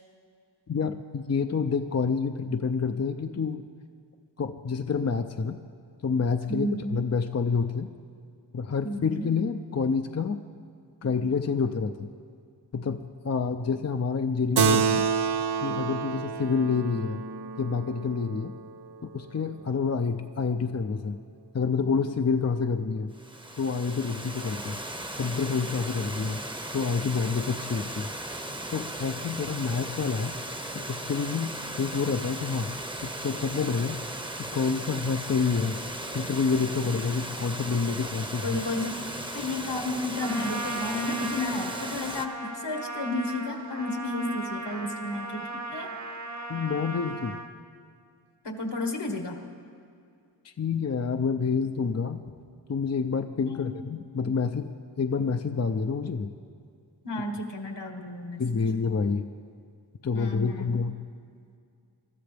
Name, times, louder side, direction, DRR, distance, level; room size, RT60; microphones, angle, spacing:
voice 1, 0.7-3.7 4.4-5.6 6.0-7.9 8.5-10.4 11.0-12.1 12.7-15.1 15.6-17.2 17.6-18.5 19.0-21.2 21.5-23.1 23.6-24.8 25.2-26.4 26.7-28.1 28.7-30.3 30.7-32.8 33.0-34.0 34.4-35.8 36.1-38.6 46.5-47.4 50.4-52.2 52.7-56.3 58.4-59.3 60.0-60.9, left 5 dB, 35° left, 7 dB, 0.5 m, -28 dB
voice 2, 6.5-7.0 8.8-9.3 38.4-38.9 39.3-45.9 48.4-49.4 53.5-53.7 57.0-58.4 60.1-60.8, left 2 dB, 70° left, 5 dB, 1.6 m, -32 dB
Keyboard (musical), 14.6-19.4, right 6 dB, 65° right, 0.5 m, -28 dB
Water, 23.1-42.3, right 1 dB, 10° right, 0.9 m, -37 dB
Trumpet, 40.2-47.5, right 2 dB, 40° right, 1.0 m, -37 dB
22.5 x 13.0 x 3.4 m, 2.3 s
wide cardioid pair, 55°, 44 cm